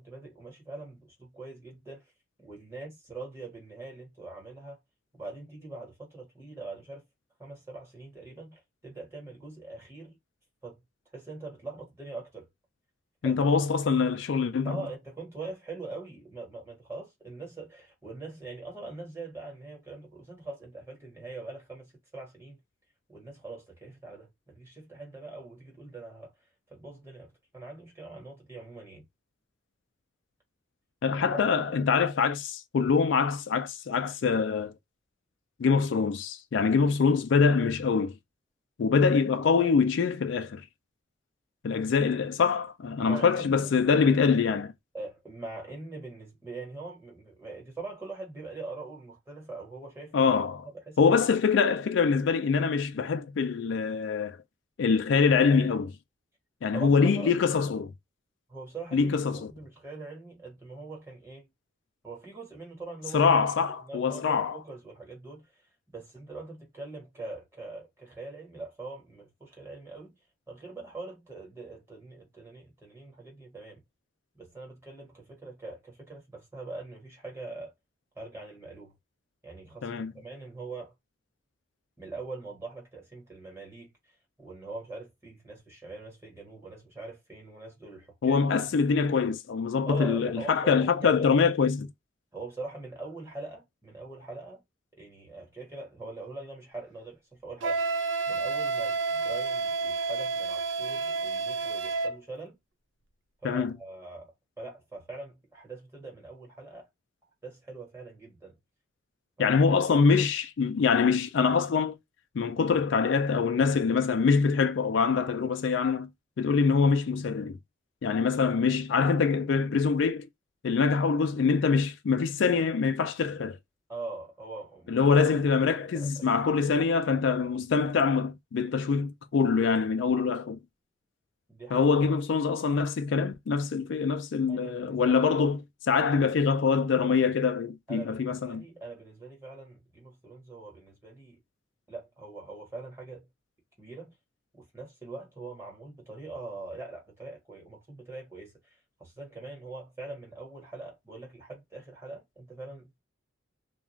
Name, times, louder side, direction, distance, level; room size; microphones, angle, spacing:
voice 1, 0.0-2.0 2.4-4.8 5.1-7.0 7.4-10.2 10.6-10.8 11.1-12.5 13.2-13.6 14.6-22.6 23.1-26.3 26.7-29.1 31.1-31.7 43.0-43.7 44.9-50.3 50.6-51.1 56.7-57.3 58.5-61.5 62.0-63.3 63.6-70.1 70.5-73.8 74.3-77.7 78.1-78.9 79.4-80.9 82.0-88.4 89.8-91.4 92.3-94.6 94.9-97.8 98.3-102.6 103.4-106.9 107.4-108.5 109.4-109.6 123.9-125.1 125.9-126.3 131.5-131.9 134.5-135.2 136.0-136.2 137.9-141.4 141.9-143.3 143.8-144.1 144.6-153.0, right 3 dB, 15° right, 1.3 m, -43 dB
voice 2, 13.2-14.8 31.0-34.7 35.6-38.2 38.8-40.6 41.6-44.7 50.1-50.7 51.0-54.4 54.8-55.9 56.6-57.9 58.9-59.4 63.1-64.6 79.8-80.1 88.2-91.9 103.4-103.7 109.4-112.0 112.3-116.1 116.4-117.6 118.0-120.3 120.6-123.6 124.9-130.6 131.7-138.6, left 5 dB, 65° left, 0.4 m, -24 dB
Wind instrument woodwind instrument, 97.6-102.2, right 4 dB, 70° right, 0.4 m, -30 dB
2.4 x 2.3 x 2.9 m
head